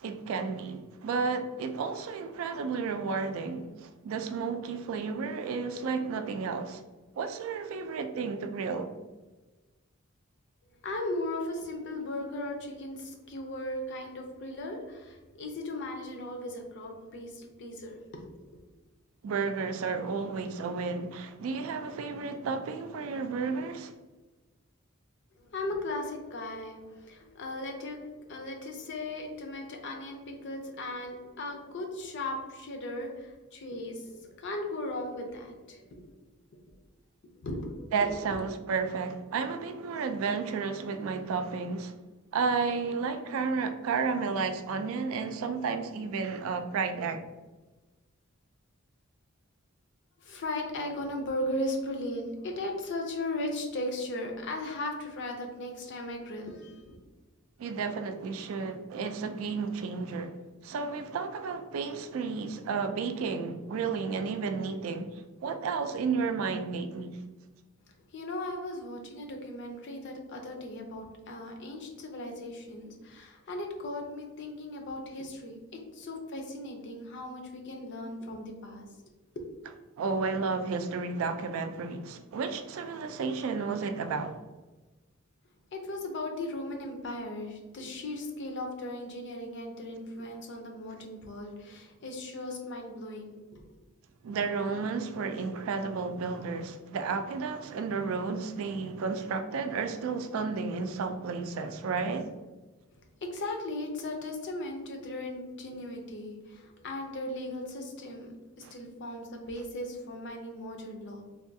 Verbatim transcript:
It can be, but it's also incredibly rewarding. The smoky flavor is like nothing else. What's your favorite thing to grill? I'm more of a simple burger or chicken skewer kind of griller. Easy to manage and always a crowd pleas- pleaser. Burgers are always a win. Do you have a favorite topping for your burgers? I'm a classic guy. Uh, let you uh, let us say tomato, onion, pickles, and a good sharp cheddar cheese. Can't go wrong with that. That sounds perfect. I'm a bit more adventurous with my toppings. I like cara- caramelized onion and sometimes even a fried egg. Fried egg on a burger is brilliant. It adds such a rich texture. I'll have to try that next time I grill. You definitely should. It's a game changer. So we've talked about pastries, uh, baking, grilling, and even knitting. What else in your mind lately? You know, I was watching a documentary that other day about uh, ancient civilizations, and it got me thinking about history. It's so fascinating how much we can learn from the past. Oh, I love history documentaries. Which civilization was it about? It was about the Roman Empire. The sheer scale of their engineering and their influence on the modern world is just mind blowing. The Romans were incredible builders. The aqueducts and the roads they constructed are still standing in some places, right? Exactly, it's a testament to their ingenuity, and their legal system still forms the basis for many modern law.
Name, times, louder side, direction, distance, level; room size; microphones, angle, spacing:
voice 1, 0.0-6.8 7.2-8.9 19.2-23.9 37.9-41.9 42.3-47.3 57.6-60.4 60.6-67.2 80.0-84.4 94.2-102.3 108.6-108.7, right 5 dB, 70° right, 0.3 m, -32 dB
voice 2, 10.8-18.3 25.3-36.1 37.4-37.9 38.3-38.4 50.2-57.0 68.1-75.6 75.9-78.9 79.3-79.5 85.7-93.7 103.2-108.3 108.7-111.2, left 1 dB, 60° left, 0.6 m, -37 dB
3.4 x 2.3 x 2.6 m
head